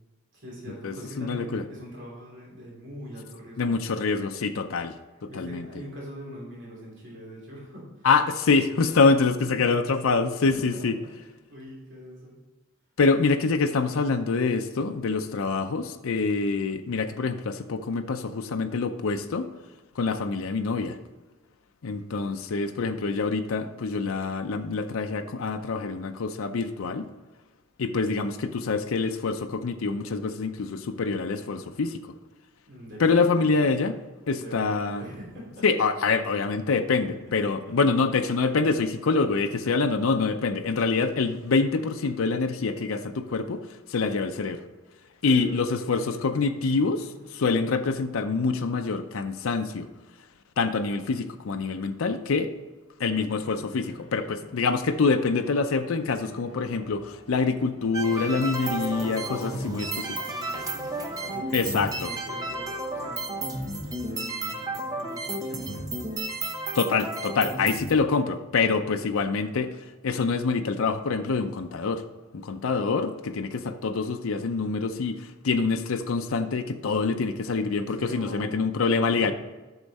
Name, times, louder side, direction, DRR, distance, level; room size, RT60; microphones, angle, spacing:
voice 1, 0.3-3.7 5.3-8.1 9.4-10.1 10.4-10.6 10.9-12.4 32.7-33.5 34.3-35.6 37.4-37.7 45.2-47.2 58.7-63.3 63.9-66.1 77.9-78.7 79.2-79.3, equal, 60° right, -4 dB, 2.9 m, -43 dB
voice 2, 0.8-1.6 3.6-4.9 5.2-5.7 8.0-11.0 13.0-19.5 20.0-21.0 21.8-27.1 27.8-32.1 33.0-34.0 34.3-35.1 35.6-43.6 43.9-44.6 45.2-49.9 50.6-52.5 53.0-60.2 61.5-62.1 66.7-69.7 70.0-72.0 72.3-79.3, left 4 dB, 90° left, 7 dB, 0.5 m, -25 dB
sound 1, 53.3-66.8, left 1 dB, 25° left, 3.0 m, -51 dB
sound 2, 57.9-68.0, right 2 dB, 20° right, 0.8 m, -32 dB
8.1 x 6.4 x 4.1 m, 1.2 s
head